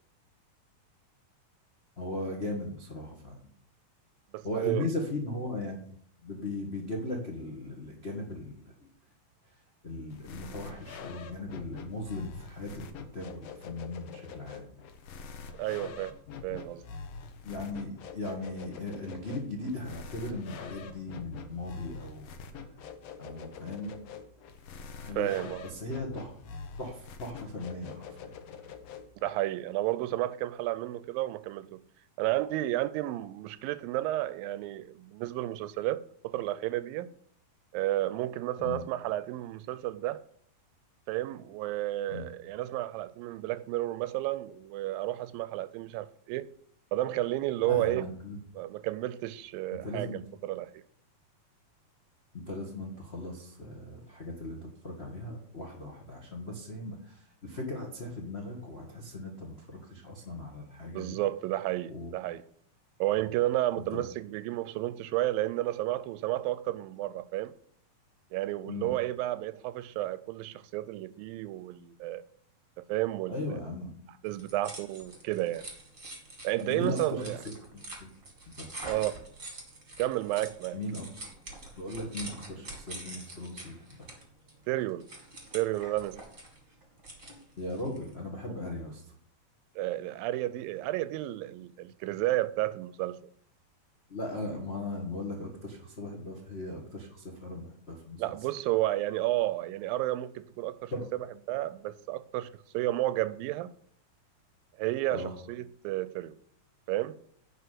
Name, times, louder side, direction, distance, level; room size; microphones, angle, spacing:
voice 1, 2.0-3.5 4.4-8.9 9.8-12.9 13.1-14.8 17.4-22.3 23.2-24.0 24.9-25.3 25.6-26.3 26.8-28.3 38.6-38.8 42.1-42.3 47.7-48.4 49.7-50.2 52.3-61.2 61.9-62.1 63.1-63.2 63.8-64.0 68.7-68.9 73.3-73.9 76.6-78.1 78.6-78.7 80.7-81.0 81.7-84.1 87.6-89.1 94.1-98.2 100.9-101.0 105.1-105.3, left 2 dB, 60° left, 0.6 m, -38 dB
voice 2, 4.3-4.9 15.6-16.2 16.4-16.9 25.2-25.6 29.2-31.8 32.2-37.1 37.7-40.2 41.1-46.5 46.9-48.1 48.6-50.8 60.9-62.4 63.0-67.5 68.3-72.2 72.8-73.6 74.2-75.7 76.4-77.4 78.9-79.2 80.0-80.8 84.7-85.1 85.5-86.2 89.8-93.3 98.2-100.9 101.5-102.5 102.7-103.7 104.8-106.4 106.9-107.2, right 15 dB, 85° right, 2.2 m, -32 dB
sound 1, 10.1-29.3, left 5 dB, 75° left, 1.5 m, -45 dB
sound 2, 74.2-88.1, right 2 dB, 20° right, 1.7 m, -46 dB
10.0 x 4.9 x 7.5 m
omnidirectional pair, 4.2 m